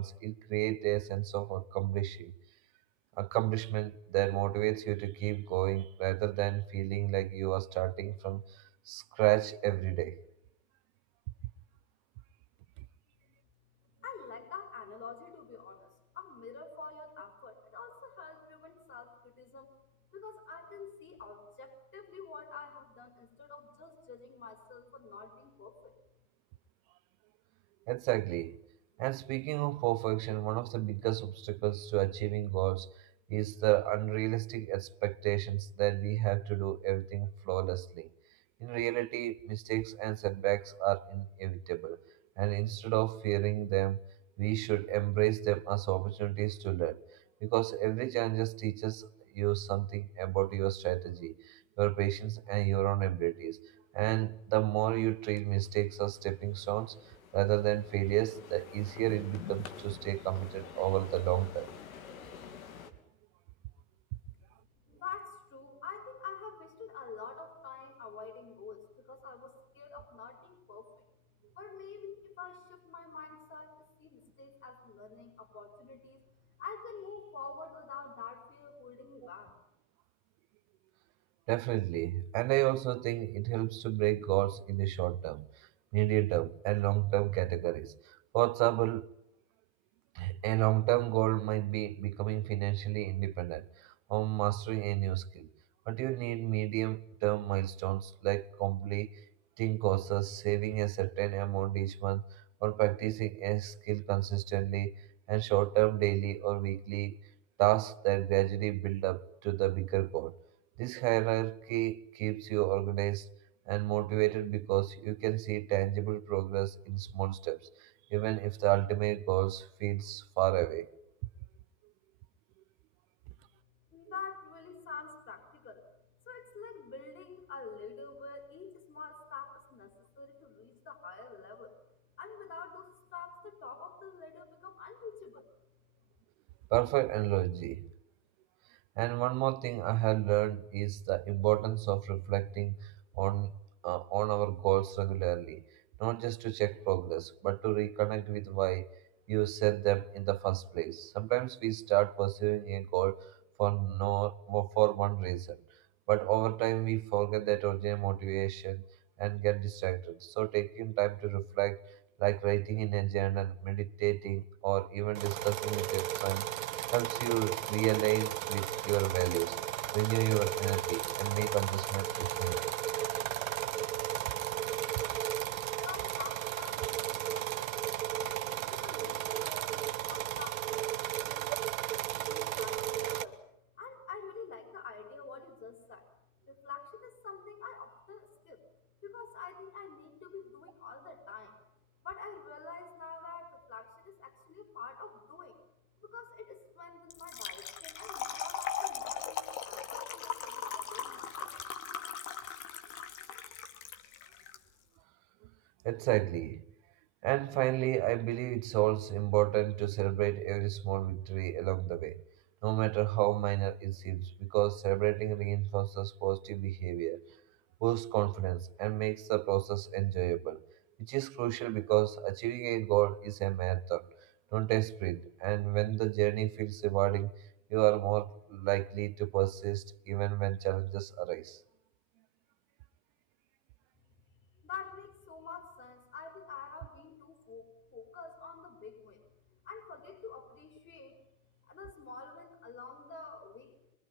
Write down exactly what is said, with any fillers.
It creates a sense of accomplishing accomplishment that motivates you to keep going rather than feeling like you are starting from scratch every day. I like that analogy to be honest. A mirror for your effort. It also helps prevent self criticism because I can see objectively what I have done instead of just judging myself for not being perfect. Exactly. And speaking of perfection, one of the biggest obstacles to achieving goals is the unrealistic expectations that we have to do everything flawlessly. In reality, mistakes and setbacks are inevitable, and instead of fearing them, we should embrace them as opportunities to learn. Because every challenge teaches you something about your strategy, your patience, and your own abilities. And the more you treat mistakes as stepping stones, rather than failures, the easier it becomes to stay committed over the long term. That's true. I think I have wasted a lot of time avoiding goals because I was scared of not being perfect. But maybe if I shift my mindset to see mistakes as learning opportunities, I can move forward without that fear holding me back. Definitely. And I also think it helps to break goals into short term, medium term, and long term categories. For example, a long term goal might be becoming financially independent or mastering a new skill. But you need medium term milestones like completing courses, saving a certain amount each month, or practicing a skill consistently, and short term daily or weekly tasks that gradually build up to the bigger goal. This hierarchy keeps you organized and motivated because you can see tangible progress in small steps even if the ultimate goals feels far away. That really sounds practical. So it's like building a ladder where each small step is necessary to reach the higher level. And without those steps, the top of the ladder become unreachable. Perfect analogy. And one more thing I have learned is the importance of reflecting on uh, on our goals regularly, not just to check progress, but to reconnect with why you set them in the first place. Sometimes we start pursuing a goal for no for one reason, but over time we forget that original motivation and get distracted. So taking time to reflect, like writing in a journal, meditating, or even discussing with a friend helps you realign with your values, renew your energy, and make adjustments if needed. That sounds like a great approach. Maybe the listeners should also start reflecting on their goals on a slightly level. And I really like the idea what you just said. Reflection is something I often skip because I think I need to be doing all the time. But I realize now that reflection is actually a part of doing because it strengthens my direction and instead of the motivation to start with a finish the goal. Exactly. And finally, I believe it's also important to celebrate every small victory along the way, no matter how minor it seems, because celebrating reinforces positive behavior, boosts confidence, and makes the process enjoyable, which is crucial because achieving a goal is a marathon, not a sprint. And when the journey feels rewarding, you are more likely to persist even when challenges arise. That makes so much sense. I think I have been too fo- focused on the big win and forget to appreciate the small win along the way.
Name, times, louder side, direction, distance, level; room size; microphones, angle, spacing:
voice 1, 0.0-2.3 3.2-8.4 8.9-10.2 27.9-28.5 29.0-32.9 33.3-38.1 38.6-42.0 42.4-44.0 44.4-47.0 47.4-49.1 49.3-53.6 53.9-57.0 57.3-61.7 81.5-85.5 85.9-89.1 90.1-93.6 94.1-95.5 95.9-99.2 99.6-102.2 102.6-104.9 105.3-107.2 107.6-110.3 110.8-113.3 113.7-117.6 118.1-120.9 136.7-137.9 139.0-142.9 143.2-143.5 143.8-145.6 146.0-148.9 149.3-153.2 153.6-155.6 156.1-158.8 159.2-161.8 162.2-166.4 166.9-169.6 169.9-172.7 175.0-175.1 205.8-206.6 207.2-212.2 212.6-217.2 217.8-220.6 221.1-224.1 224.5-227.3 227.7-231.6, right 18 dB, 50° right, 1.1 m, -31 dB
voice 2, 14.0-19.7 20.1-26.0 64.9-70.9 71.6-76.2 76.6-79.5 123.9-125.9 126.3-131.8 132.2-135.5 175.6-181.5 182.1-183.4 183.8-186.1 186.5-188.6 189.0-191.6 192.0-195.6 196.0-201.5 234.6-239.2 239.6-241.2 241.6-244.0, left 6 dB, 25° left, 5.1 m, -47 dB
sound 1, 54.8-62.9, left 7 dB, 75° left, 3.1 m, -49 dB
sound 2, 165.1-183.2, right 13 dB, 70° right, 1.6 m, -35 dB
Trickle dribble / Fill (with liquid), 197.1-204.6, left 8 dB, 45° left, 2.6 m, -39 dB
25.0 x 23.0 x 9.1 m
hypercardioid pair, 105°, 41 cm